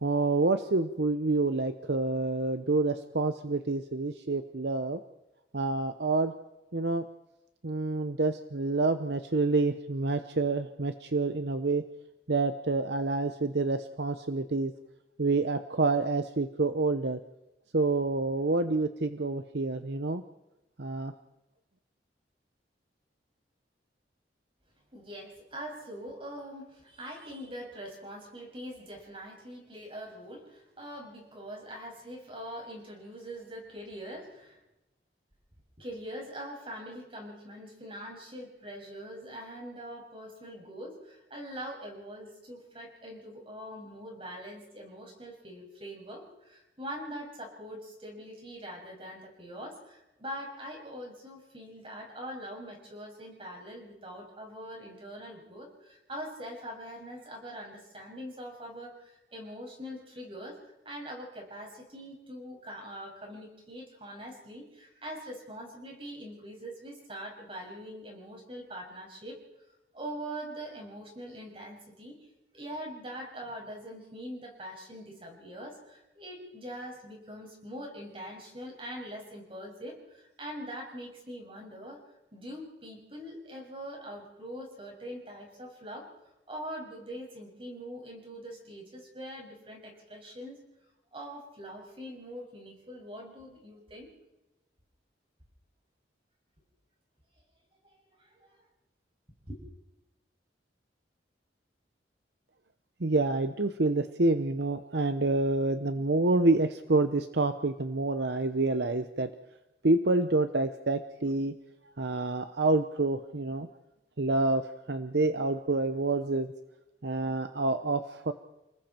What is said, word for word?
Uh, what's your view? Like, uh, do responsibilities reshape love, uh, or you know, mm, does love naturally mature mature in a way that uh, aligns with the responsibilities we acquire as we grow older? So, what do you think over here? You know, uh, Yes, also, um, I think that responsibilities definitely play a role uh, because as if uh, introduces the career careers, uh, family commitments, financial pressures, and uh, personal goals, a love evolves to fit into a more balanced emotional fa- framework, one that supports stability rather than the chaos. But I also feel that our love matures in parallel without our internal growth, our self awareness, our understandings of our emotional triggers, and our capacity to co- uh, communicate honestly. As responsibility increases, we start valuing emotional partnership over the emotional intensity. Yet, that uh, doesn't mean the passion disappears. It just becomes more intentional and less impulsive. And that makes me wonder, do people ever outgrow certain types of love? Or do they simply move into the stages where different expressions of love feel more meaningful? What do you think? Yeah, I do feel the same, you know. And uh, the more we explore this topic, the more I realize that people don't exactly uh, outgrow, you know, love, and they outgrow avoidance uh, of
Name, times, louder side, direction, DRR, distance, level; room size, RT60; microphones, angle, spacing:
voice 1, 0.0-5.0 5.5-6.3 6.7-7.0 7.6-11.8 12.3-14.7 15.2-17.2 17.7-20.2 20.8-21.1 103.0-109.3 109.8-111.5 112.0-113.7 114.2-116.5 117.0-118.3, right 3 dB, 65° right, 9 dB, 0.9 m, -28 dB
voice 2, 24.9-34.6 35.8-60.6 60.8-69.4 69.9-72.3 72.5-82.0 82.3-86.1 86.5-90.6 91.1-94.1 97.8-98.6 99.5-99.6, equal, 30° right, 0 dB, 6.8 m, -43 dB
29.5 x 20.0 x 4.6 m, 0.95 s
head